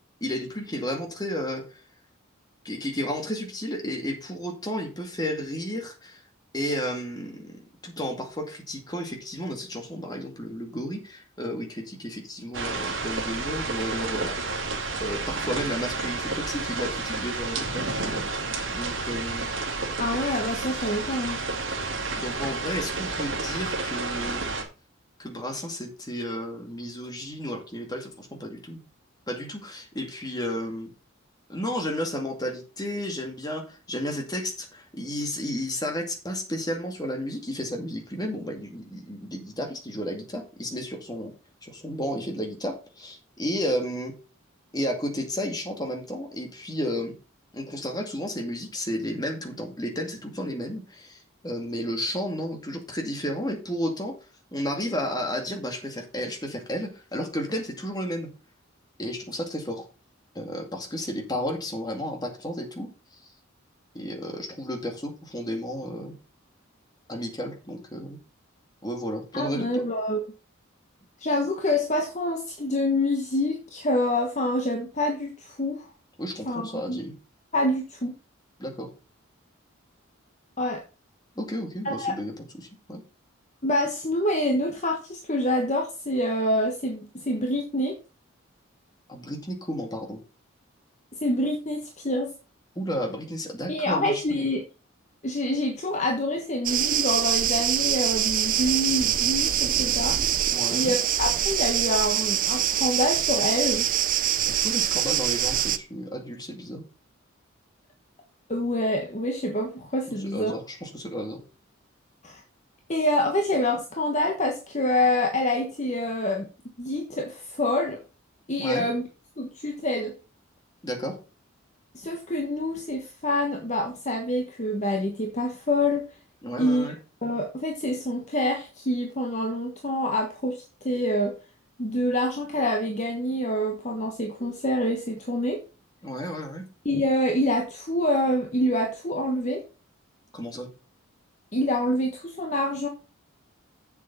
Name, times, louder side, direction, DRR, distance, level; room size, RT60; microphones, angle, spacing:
voice 1, 0.2-1.8 2.6-6.2 6.5-7.6 7.8-14.4 15.0-18.2 18.7-19.5 21.7-21.8 22.2-24.5 25.2-28.8 29.3-30.9 31.5-41.3 41.6-44.1 44.7-47.1 47.5-54.2 54.5-58.3 59.0-59.8 60.3-62.9 63.9-66.1 67.1-68.2 68.8-69.9 76.2-77.1 78.6-78.9 81.4-83.0 89.1-90.2 92.8-94.5 100.5-101.0 104.4-106.8 110.1-111.4 118.6-118.9 120.8-121.2 126.4-127.0 136.0-136.6 140.3-140.7, equal, 20° left, 3 dB, 2.2 m, -32 dB
sound 1, 12.5-24.6, right 3 dB, 70° right, 2.6 m, -31 dB
voice 2, 20.0-21.4 69.3-70.2 71.2-75.9 76.5-77.0 77.5-78.1 80.6-80.8 81.8-82.1 83.6-88.0 91.2-92.3 93.7-94.6 95.2-100.2 100.7-103.9 108.5-110.6 112.2-112.4 112.9-116.5 116.8-118.0 118.5-119.0 119.4-120.1 121.9-126.1 126.6-126.9 127.2-131.4 131.8-135.6 136.8-139.6 141.5-142.9, left 1 dB, 35° left, 3 dB, 1.3 m, -26 dB
sound 2, 96.7-105.8, right 11 dB, 40° right, 0.6 m, -24 dB
7.6 x 7.1 x 5.4 m, 0.33 s
head